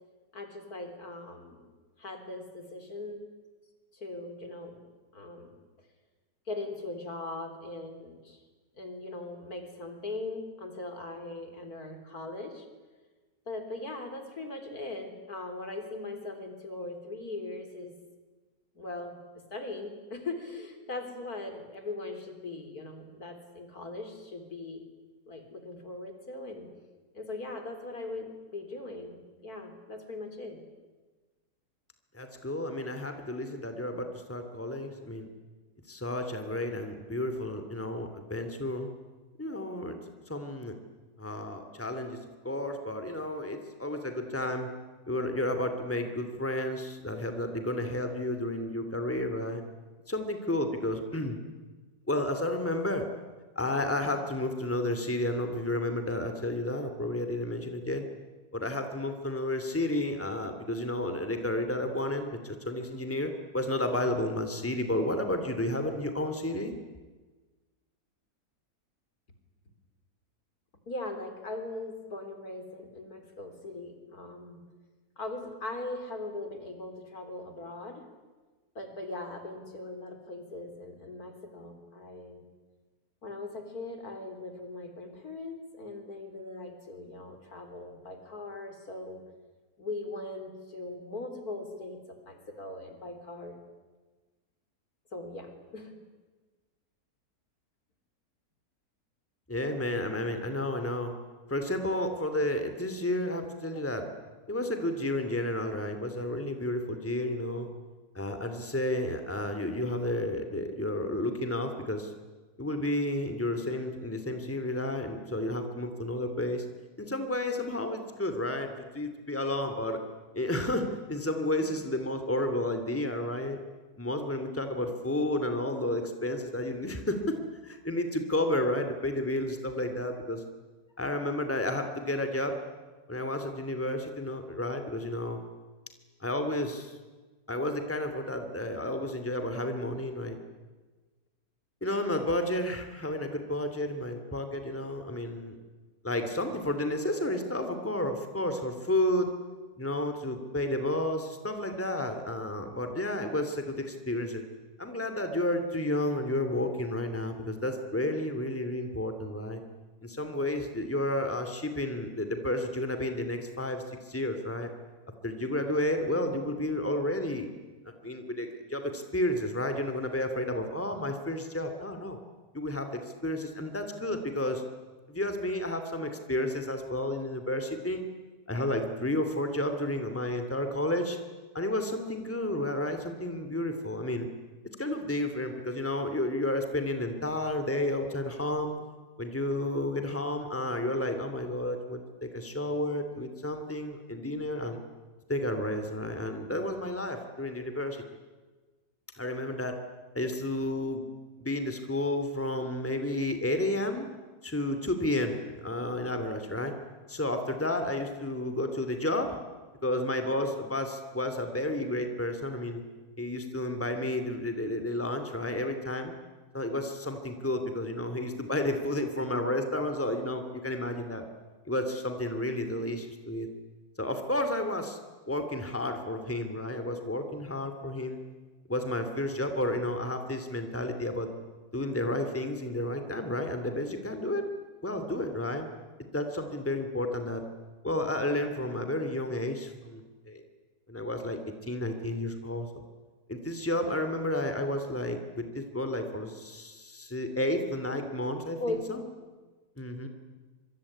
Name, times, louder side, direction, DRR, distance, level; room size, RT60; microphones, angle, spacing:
voice 1, 0.3-1.7 2.0-3.2 3.9-4.8 5.1-5.5 6.5-8.4 8.7-12.7 13.5-18.0 18.8-24.8 25.3-26.7 27.1-30.6 70.9-74.6 75.2-78.1 78.8-82.5 83.2-89.2 89.8-93.6 95.1-96.0 103.7-103.8 248.6-248.8, left 2 dB, 70° left, 6 dB, 4.0 m, -40 dB
voice 2, 32.1-35.3 35.9-38.9 39.4-40.0 40.3-40.8 41.2-42.2 42.4-44.7 45.1-49.6 50.1-51.4 52.1-53.1 53.6-58.1 58.5-66.7 99.5-101.1 101.5-104.1 104.5-107.7 108.1-112.1 112.6-116.6 117.0-120.0 120.3-123.6 124.0-130.4 131.0-132.6 133.1-135.4 136.2-137.0 137.5-140.4 141.8-145.6 146.0-149.3 149.8-154.4 154.8-159.6 160.0-164.7 165.2-167.5 168.0-172.2 172.5-174.6 175.1-178.0 178.5-181.2 181.5-184.3 184.8-188.8 189.2-194.8 195.3-198.0 199.1-199.8 200.1-201.0 201.4-204.1 204.4-205.4 205.6-206.7 207.1-209.4 209.8-212.8 213.2-216.2 216.5-221.2 221.6-223.5 224.0-225.0 225.3-228.2 228.7-231.3 231.7-234.4 234.8-235.7 236.1-237.4 237.8-240.4 240.9-242.8 243.3-249.0 249.8-250.1, left 1 dB, 10° left, 7 dB, 2.6 m, -31 dB
26.0 x 23.0 x 9.9 m, 1.3 s
omnidirectional pair, 1.6 m